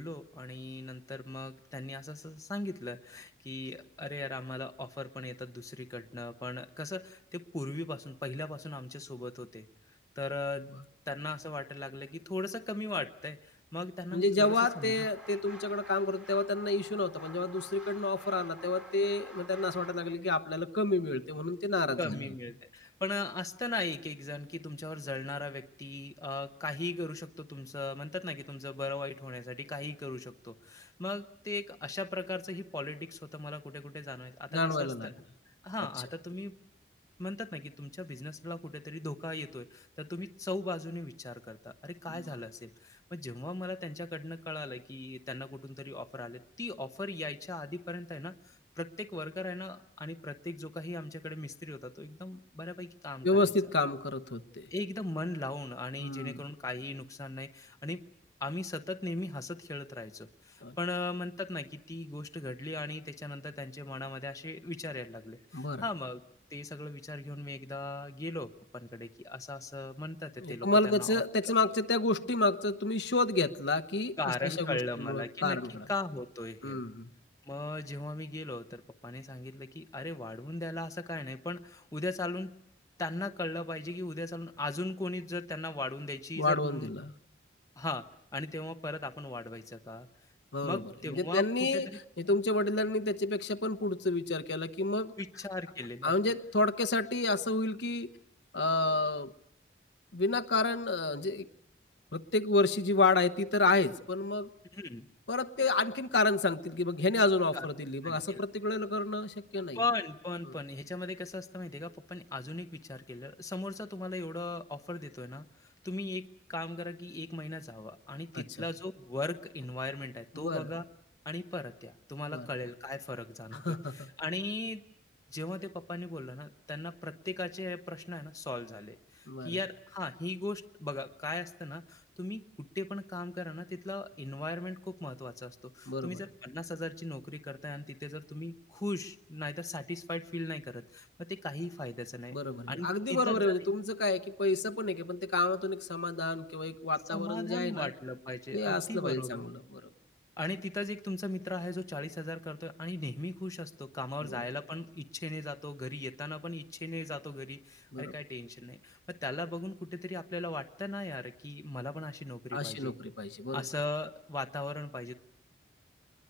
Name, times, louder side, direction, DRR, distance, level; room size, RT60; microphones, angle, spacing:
voice 1, 0.0-9.7 10.2-10.7 11.1-15.1 22.0-35.1 35.5-36.5 37.2-53.5 54.7-58.0 58.4-66.2 66.5-71.5 74.2-75.6 75.9-76.8 77.4-82.5 83.0-86.9 87.8-88.1 88.3-90.1 90.6-92.0 95.2-96.1 104.7-105.1 107.5-107.7 108.0-108.4 109.7-120.8 121.2-124.8 125.3-142.4 142.7-143.5 147.1-149.4 150.4-163.0 163.5-165.1, left 2 dB, 20° left, 6 dB, 0.9 m, -39 dB
voice 2, 14.1-22.0 34.5-35.1 42.3-42.4 53.2-54.7 56.0-56.4 60.6-60.8 65.5-65.8 70.4-75.8 76.6-77.1 86.4-87.1 90.5-90.8 91.1-91.9 92.2-95.1 96.0-98.1 98.5-99.3 100.1-101.4 102.1-104.5 105.3-109.8 118.3-118.4 120.3-120.7 122.3-122.5 123.6-124.1 129.3-129.6 135.9-136.2 142.3-147.9 148.5-149.8 154.2-154.4 157.9-158.1 162.5-163.6, left 2 dB, 80° left, 10 dB, 1.1 m, -30 dB
sound 1, 14.4-20.2, equal, 5° right, 2.1 m, -51 dB
23.0 x 21.0 x 9.5 m, 0.72 s
head